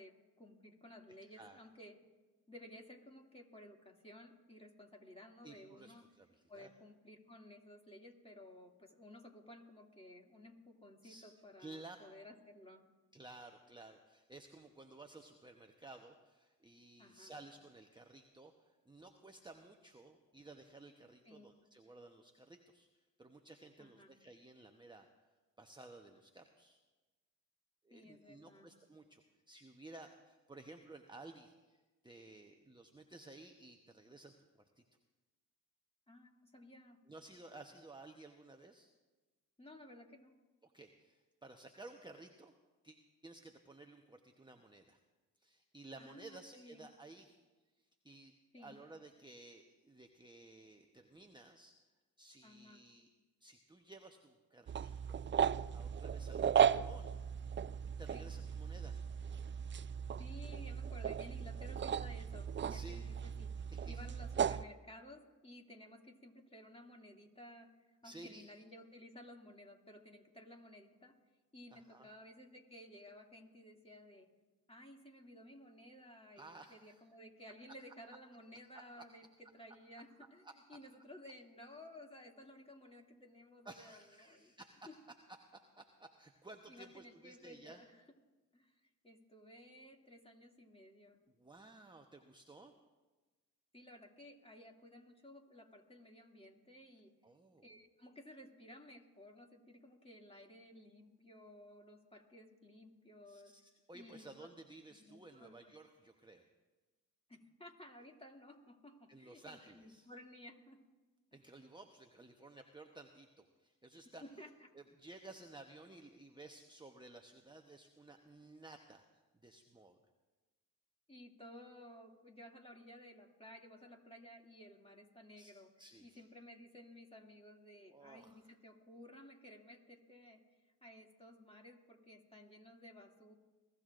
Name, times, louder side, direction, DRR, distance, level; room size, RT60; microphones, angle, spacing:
voice 1, 0.0-2.0 2.5-6.1 6.5-12.8 17.0-17.3 21.3-21.5 23.8-24.1 27.9-28.7 36.1-37.0 39.6-40.3 46.0-46.9 48.5-48.8 52.4-52.8 58.1-58.4 60.2-63.5 63.8-67.7 68.0-71.2 71.5-74.3 74.7-84.5 84.9-85.0 86.7-88.0 88.5-91.2 93.7-97.1 97.6-103.5 103.9-104.5 104.9-105.7 107.3-110.8 111.3-111.4 114.2-114.7 121.1-125.7 126.0-133.3, left 1 dB, 15° left, 1 dB, 2.5 m, -56 dB
voice 2, 5.4-6.7 11.0-11.2 11.6-12.0 13.1-22.9 23.2-25.1 25.6-26.8 27.8-29.2 29.5-34.8 37.1-38.9 40.6-42.5 42.8-45.0 45.4-47.4 47.8-51.7 52.2-53.1 53.4-55.2 55.7-57.2 58.0-59.0 62.7-63.1 63.7-64.0 68.0-68.5 71.7-72.1 76.4-77.0 78.7-78.8 80.4-80.8 83.6-84.9 85.8-87.8 91.4-92.7 97.2-97.7 103.3-106.4 109.1-110.1 111.3-114.2 114.7-120.0 125.4-125.5 125.8-126.2 127.9-128.4, right 2 dB, 10° right, 4 dB, 1.0 m, -56 dB
sound 1, 54.7-64.6, right 8 dB, 30° right, 0.4 m, -36 dB
22.5 x 14.0 x 2.6 m, 1.2 s
hypercardioid pair, 50°, 42 cm